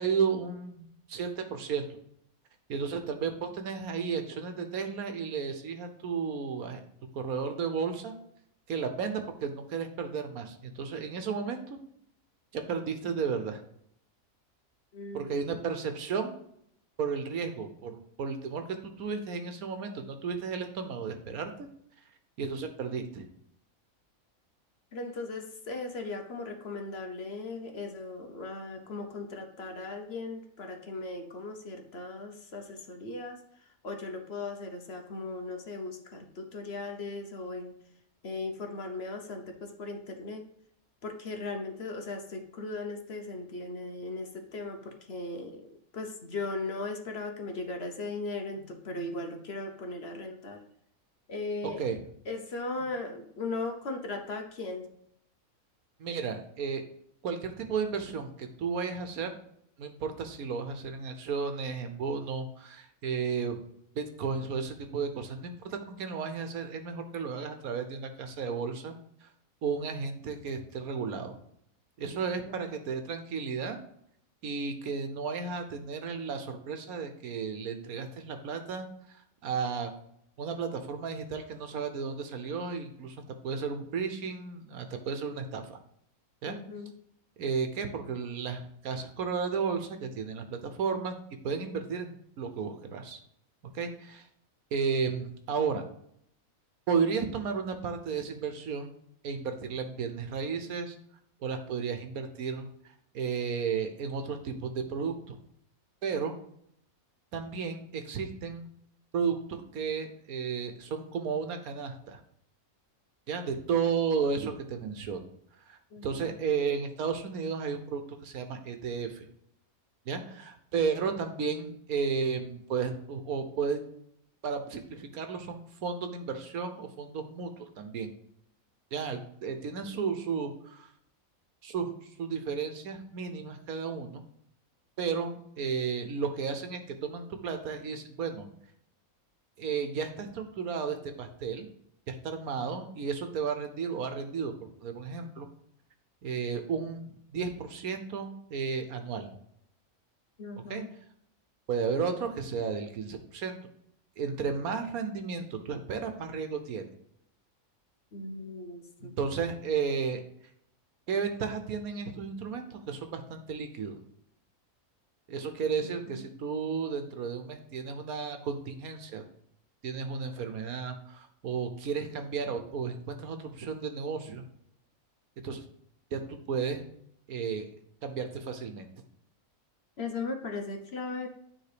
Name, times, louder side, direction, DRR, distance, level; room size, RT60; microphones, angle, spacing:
voice 1, 0.0-1.8 2.7-6.8 7.1-8.2 8.7-11.8 12.5-13.6 15.1-16.4 17.0-21.7 22.4-23.3 51.8-52.0 56.0-56.8 57.2-59.3 59.8-63.6 63.9-69.0 69.6-71.4 72.0-73.8 74.4-79.9 80.4-83.2 83.4-85.8 86.4-86.6 87.4-91.1 91.4-93.2 93.7-94.2 94.7-95.8 96.9-98.9 99.2-101.0 101.4-102.7 103.1-105.4 106.0-106.3 107.3-108.7 109.1-112.2 113.3-115.2 115.7-119.3 120.1-123.8 124.4-128.1 128.9-130.9 131.6-131.9 132.2-134.2 135.0-138.5 139.6-141.7 142.1-144.5 144.8-145.5 146.2-149.3 150.7-150.8 151.7-153.6 154.2-156.8 159.0-160.2 161.1-164.0 165.3-169.2 169.8-174.4 175.4-175.6 176.1-176.8 177.3-177.6 178.0-178.9, right 5 dB, 80° right, 7 dB, 1.3 m, -33 dB
voice 2, 14.9-15.5 24.9-37.8 38.2-40.4 41.0-50.6 51.3-51.8 52.2-54.9 72.5-72.8 86.4-86.9 115.9-116.4 121.1-121.2 150.4-150.9 158.1-159.2 165.8-166.2 180.0-181.3, left 3 dB, 50° left, 4 dB, 1.1 m, -38 dB
9.7 x 3.6 x 5.0 m, 0.70 s
omnidirectional pair, 1.5 m